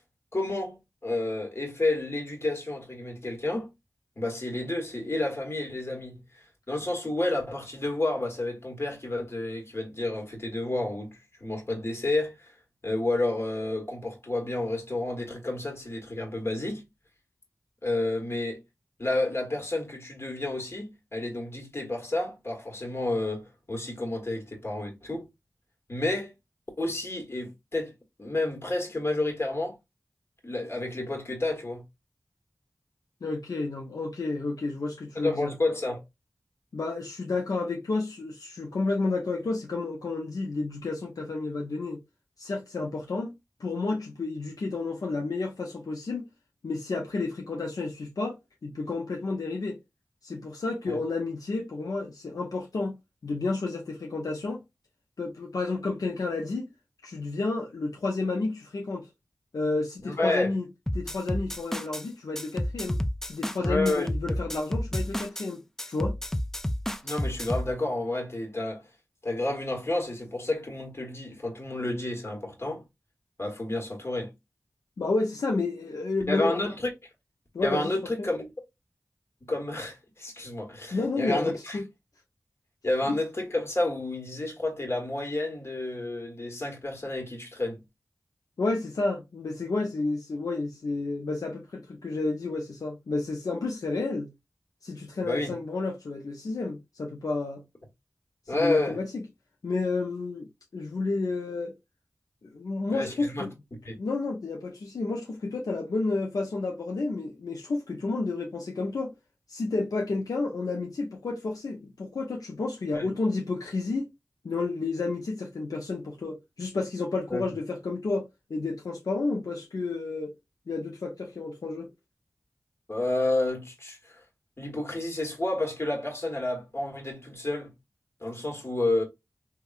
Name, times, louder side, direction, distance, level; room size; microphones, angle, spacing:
voice 1, 0.3-3.7 4.2-12.5 12.8-16.8 17.8-18.6 19.0-25.3 25.9-26.3 26.8-27.9 28.2-29.8 30.4-31.8 35.1-36.0 50.9-51.0 60.0-60.5 63.6-64.4 67.0-68.8 69.2-72.8 73.4-74.3 76.3-76.9 77.6-78.5 79.5-81.8 82.8-87.8 95.2-95.5 98.5-99.0 102.9-103.5 103.8-104.0 112.9-113.1 117.3-117.4 122.9-124.2 124.6-127.7 128.2-129.0, left 2 dB, 45° left, 1.3 m, -30 dB
voice 2, 33.2-35.5 36.7-42.0 42.4-43.3 43.6-46.3 46.6-48.4 48.6-49.8 50.2-52.9 53.2-54.6 55.2-56.7 57.0-59.1 59.5-60.7 60.9-63.0 63.2-65.6 65.9-66.2 75.0-76.6 77.5-78.3 80.9-81.9 83.0-83.2 88.6-94.3 94.8-97.6 98.5-99.2 99.6-101.7 102.4-103.5 104.0-109.1 109.5-114.1 114.4-120.3 120.7-121.9, left 3 dB, 75° left, 0.5 m, -31 dB
sound 1, 60.9-62.0 62.4-65.5 65.8-67.7, left 1 dB, 5° left, 0.3 m, -31 dB
3.4 x 2.2 x 2.4 m
wide cardioid pair, 50°, 6 cm